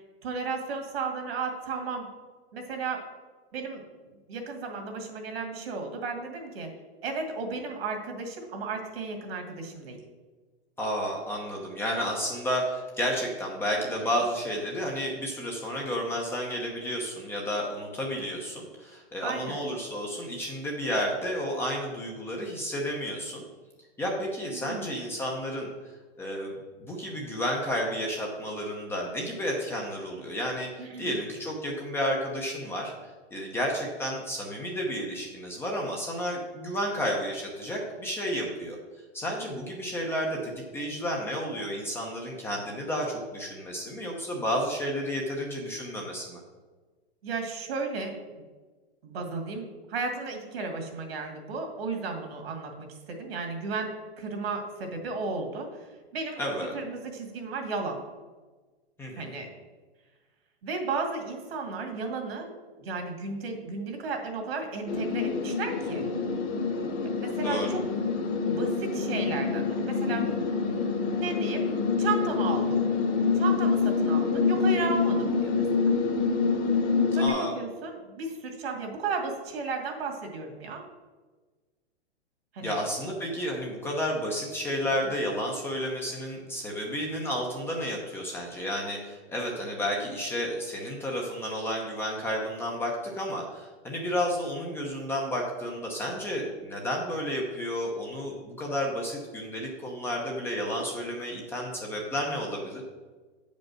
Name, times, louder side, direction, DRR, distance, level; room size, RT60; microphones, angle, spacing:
voice 1, 0.2-2.1 2.5-3.0 3.5-3.8 4.3-6.7 7.0-10.0 19.2-19.7 24.5-24.9 30.8-31.1 47.2-48.5 49.0-56.4 56.7-58.0 59.1-59.5 60.6-62.5 62.8-66.1 67.1-67.8 68.4-70.3 71.2-71.7 72.0-72.8 73.3-76.0 77.1-80.8 82.5-82.8, right 4 dB, 65° right, 3 dB, 2.2 m, -34 dB
voice 2, 10.8-23.4 24.0-26.5 26.8-38.8 39.1-46.4 56.4-56.8 59.0-59.4 67.4-67.7 77.1-77.5 82.6-102.8, equal, 5° left, -1 dB, 0.8 m, -31 dB
sound 1, 64.9-77.3, left 4 dB, 30° left, 1.3 m, -26 dB
8.5 x 5.2 x 6.2 m, 1.3 s
hypercardioid pair, 155°, 33 cm